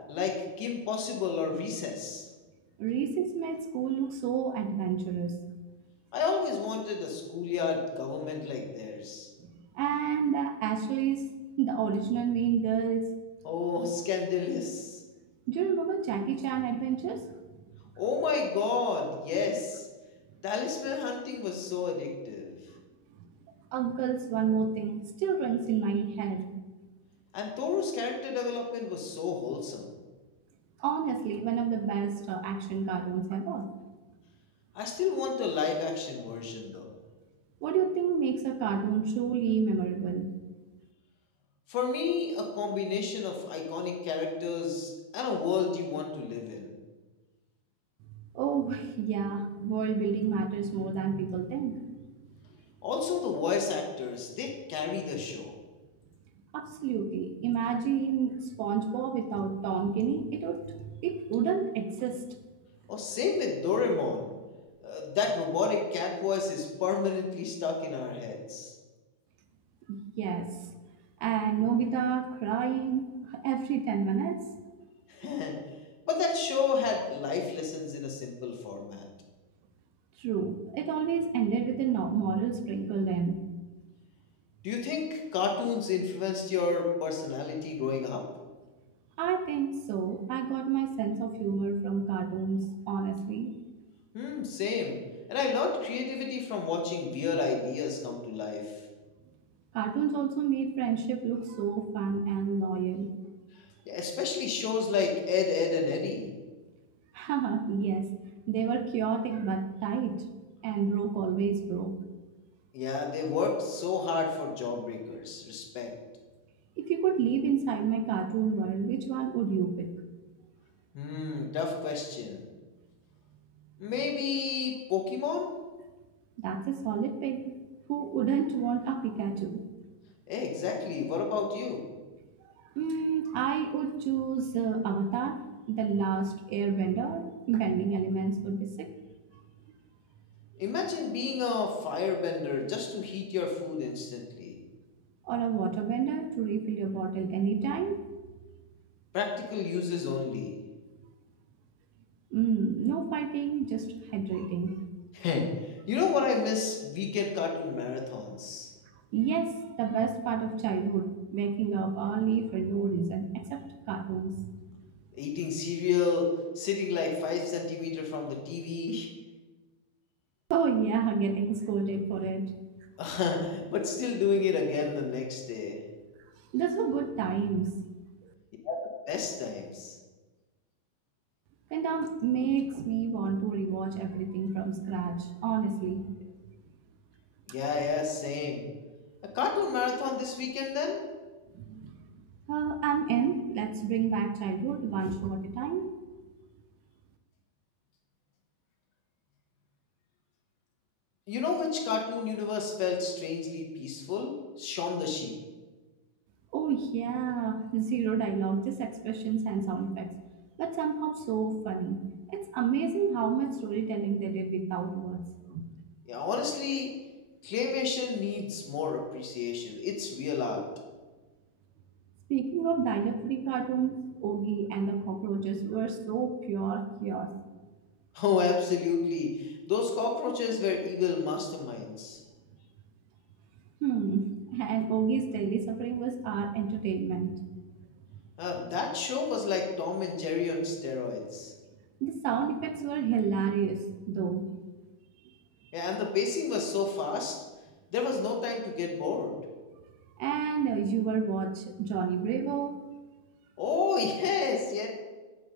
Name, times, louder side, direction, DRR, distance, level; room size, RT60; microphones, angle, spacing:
voice 1, 0.1-2.3 6.1-9.3 13.4-15.0 18.0-19.9 20.4-22.6 27.3-29.9 34.8-36.9 41.7-46.7 52.8-55.6 62.9-64.3 64.8-68.7 71.6-71.7 75.1-75.6 76.1-79.1 84.6-88.2 94.1-95.0 95.3-98.8 103.9-106.3 112.7-115.9 120.9-122.5 123.8-125.5 130.3-131.9 140.6-144.6 149.1-150.6 155.1-158.7 165.1-166.3 166.6-169.1 173.0-175.8 178.6-178.8 179.1-180.0 187.5-188.7 189.3-191.0 201.3-205.3 216.1-216.9 217.4-220.6 228.1-232.2 238.4-241.5 245.7-247.4 247.9-249.4 253.6-254.9, left 5 dB, 75° left, 2 dB, 3.4 m, -31 dB
voice 2, 2.8-5.4 9.4-11.3 11.6-13.1 15.5-17.3 23.7-26.5 30.8-33.7 37.6-40.3 48.4-51.8 56.5-60.7 61.0-62.2 69.9-70.5 71.2-74.4 80.2-83.4 89.2-93.5 99.7-103.1 107.1-108.1 108.5-110.2 110.6-112.0 116.8-119.9 126.4-127.6 127.9-129.6 132.8-135.4 135.7-138.9 145.3-148.0 152.3-154.8 159.1-163.6 163.9-164.4 170.5-172.5 176.5-177.7 181.7-186.1 191.6-192.0 192.5-195.9 206.5-210.1 210.6-212.0 212.3-215.2 215.5-215.7 222.3-227.3 233.8-237.4 242.0-244.5 250.2-252.7, right 7 dB, 90° right, 9 dB, 3.2 m, -30 dB
9.6 x 7.8 x 5.2 m, 1.2 s
omnidirectional pair, 5.4 m